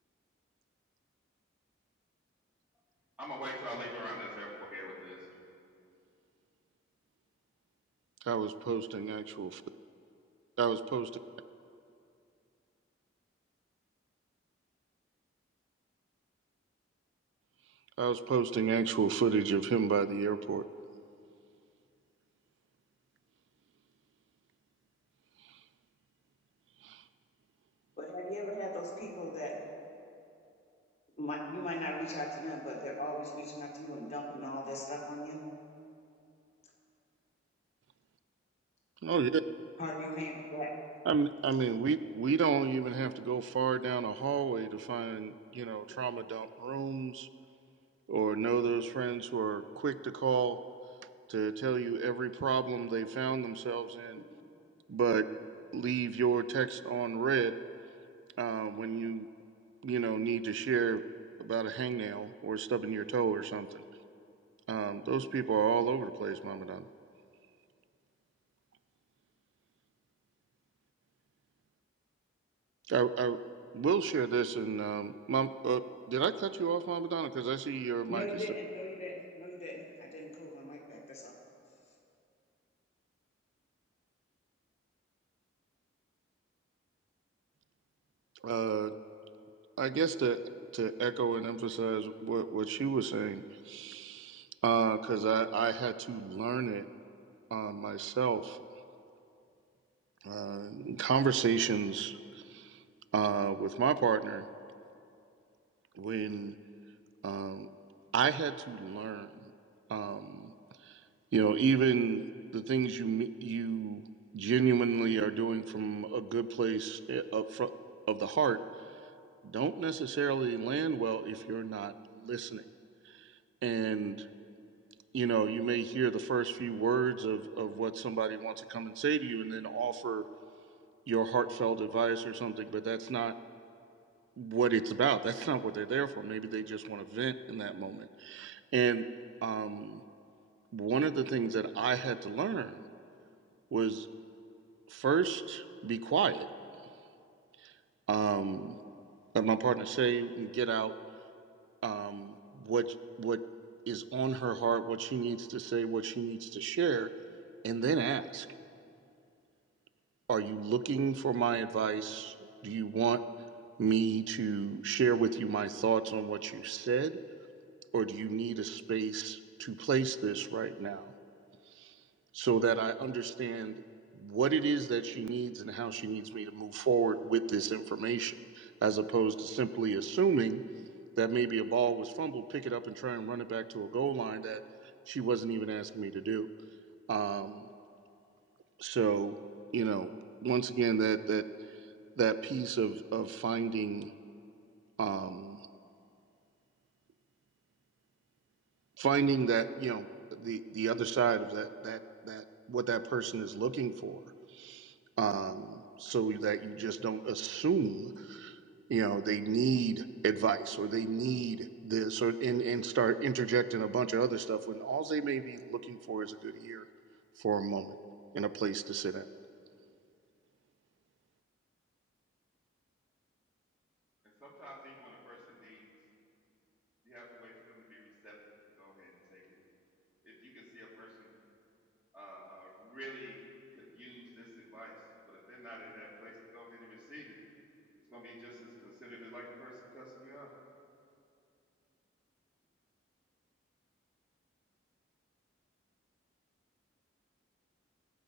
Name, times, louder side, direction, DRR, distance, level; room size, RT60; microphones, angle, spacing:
voice 1, 3.2-5.3 224.4-225.9 227.0-228.3 228.8-229.6 230.2-231.3 232.1-235.0 235.2-237.4 238.1-240.5, equal, 5° right, -6 dB, 2.5 m, -47 dB
voice 2, 8.2-9.6 10.6-11.1 18.0-20.7 26.8-27.0 39.0-39.4 41.1-47.3 48.1-50.6 51.3-54.2 54.9-55.2 55.7-57.5 58.4-59.3 59.8-61.0 61.4-63.8 64.7-66.8 72.9-73.4 73.7-75.8 76.1-78.3 88.4-88.9 89.8-90.4 90.7-96.8 97.5-98.6 100.2-102.8 103.1-104.4 106.0-106.5 107.2-107.7 108.1-109.3 109.9-110.5 110.9-111.0 111.3-112.2 112.5-114.0 114.3-117.7 118.1-118.6 119.4-122.6 123.6-124.3 125.1-130.2 131.1-133.3 134.4-139.0 139.4-140.0 140.7-142.8 143.7-144.1 144.9-146.5 147.6-147.7 148.1-148.8 149.3-150.9 151.8-153.4 153.9-157.1 157.6-158.5 160.3-162.3 162.6-163.2 163.8-167.2 167.9-171.1 171.8-171.9 172.3-173.7 174.2-180.6 181.2-184.6 185.1-186.5 187.1-187.7 188.8-189.3 189.7-190.1 190.4-191.4 192.2-194.1 195.0-195.7 199.0-204.2 204.5-208.6 208.9-216.9 217.4-218.0 218.3-219.3, right 6 dB, 75° right, 15 dB, 0.3 m, -31 dB
voice 3, 28.0-29.5 31.2-35.4 39.8-40.7 78.1-81.3, equal, 35° left, -1 dB, 1.6 m, -39 dB
18.0 x 7.9 x 5.4 m, 2.5 s
head